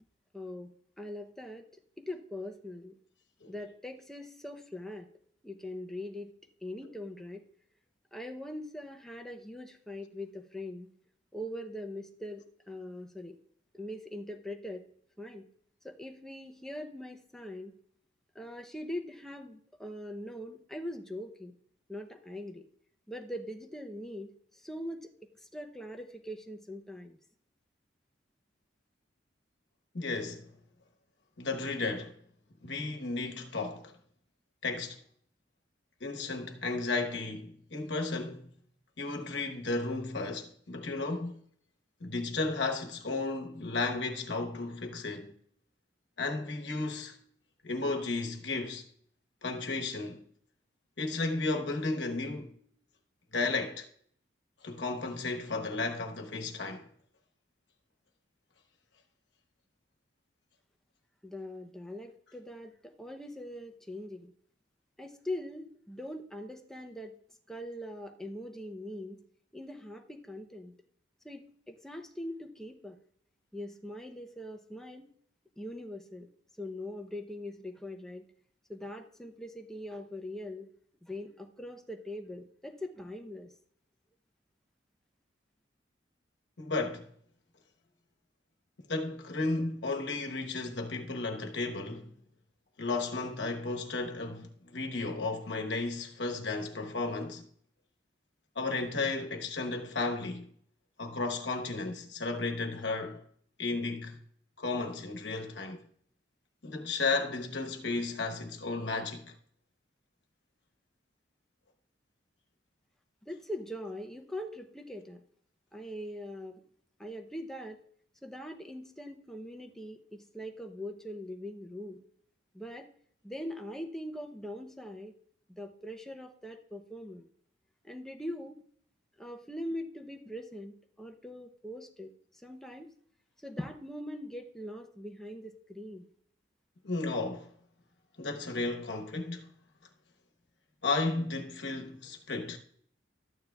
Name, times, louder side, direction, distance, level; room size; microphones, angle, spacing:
voice 1, 0.3-1.7 2.0-3.0 3.5-5.1 5.4-6.3 6.6-7.4 8.1-10.9 11.3-13.4 13.7-14.8 15.2-15.5 15.8-17.7 18.3-21.5 21.9-22.6 23.1-25.1 25.4-27.2 61.2-64.3 65.0-67.2 67.5-69.2 69.5-70.7 71.2-73.0 73.5-75.1 75.6-76.3 76.6-78.3 78.7-80.7 81.0-83.5 113.2-115.2 115.7-116.6 117.0-117.8 118.2-122.0 122.5-122.9 123.2-125.1 125.5-127.3 127.8-128.6 129.2-132.1 132.4-132.9 133.4-136.0, left 1 dB, ahead, 0.6 m, -42 dB
voice 2, 29.9-30.5 31.4-32.2 32.6-33.9 34.6-35.0 36.0-38.5 39.0-41.4 42.0-45.3 46.2-47.2 47.6-48.9 49.4-50.3 51.0-52.6 53.3-53.9 54.6-56.9 86.6-87.1 88.9-92.1 92.8-97.4 98.5-100.5 101.0-103.2 103.6-104.2 104.6-105.8 106.6-109.3 136.8-137.5 138.2-139.5 140.8-142.6, left 3 dB, 70° left, 1.1 m, -34 dB
13.0 x 9.2 x 2.3 m
head